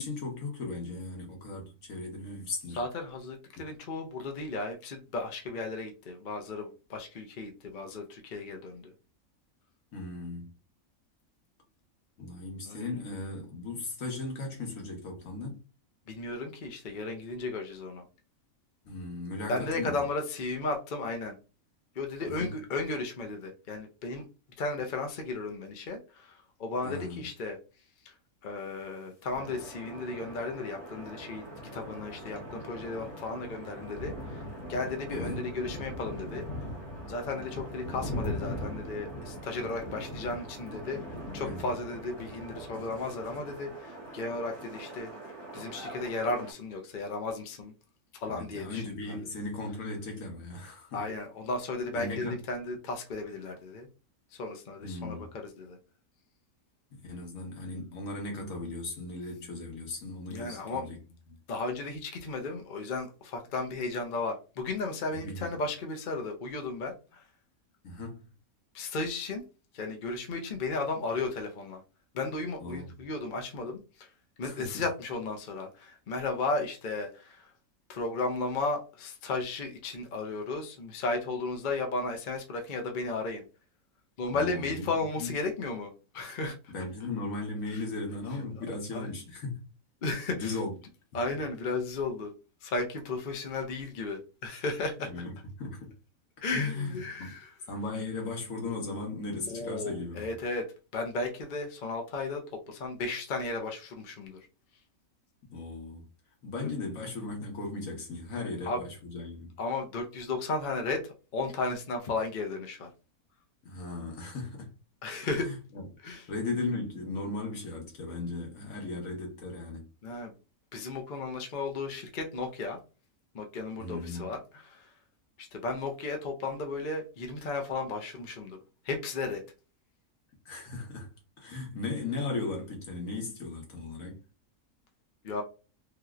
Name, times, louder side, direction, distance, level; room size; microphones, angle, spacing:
voice 1, 0.0-2.8 9.9-10.5 12.2-15.6 18.8-20.0 22.3-22.5 26.8-27.2 35.1-35.4 41.4-41.6 48.3-51.0 51.9-52.4 54.8-55.3 57.0-61.0 61.3-61.4 65.1-65.5 67.8-68.2 72.6-73.0 74.4-74.8 84.3-84.9 85.2-85.3 86.7-89.6 90.3-90.7 95.0-95.3 95.6-95.9 96.5-97.3 97.7-100.4 105.5-106.0 106.4-109.5 113.6-114.7 115.4-115.8 116.3-119.9 123.8-124.3 130.4-131.1 131.4-134.2, left 3 dB, 70° left, 1.4 m, -37 dB
voice 2, 2.8-8.9 12.7-12.9 16.1-18.1 19.5-21.4 22.0-24.2 24.6-27.6 28.0-28.1 28.4-31.5 31.7-34.4 34.7-36.5 37.1-41.0 41.3-45.1 45.5-47.7 48.1-49.2 50.9-53.9 54.4-55.8 60.3-60.9 61.5-67.2 68.7-69.4 69.7-71.8 72.1-74.1 74.4-77.5 77.9-83.4 84.2-86.7 87.7-87.8 88.5-88.6 88.9-89.1 90.0-90.6 91.1-92.3 92.6-95.1 96.4-97.5 99.5-100.7 100.9-104.4 106.6-106.7 108.3-108.8 109.6-112.9 115.0-115.5 116.0-116.3 120.0-120.3 120.7-122.8 123.3-124.9 125.4-128.6 128.8-129.4 135.2-135.4, left 3 dB, 50° left, 0.6 m, -34 dB
sound 1, 29.3-46.5, equal, 90° left, 1.6 m, -41 dB
3.3 x 2.7 x 2.4 m
omnidirectional pair, 1.5 m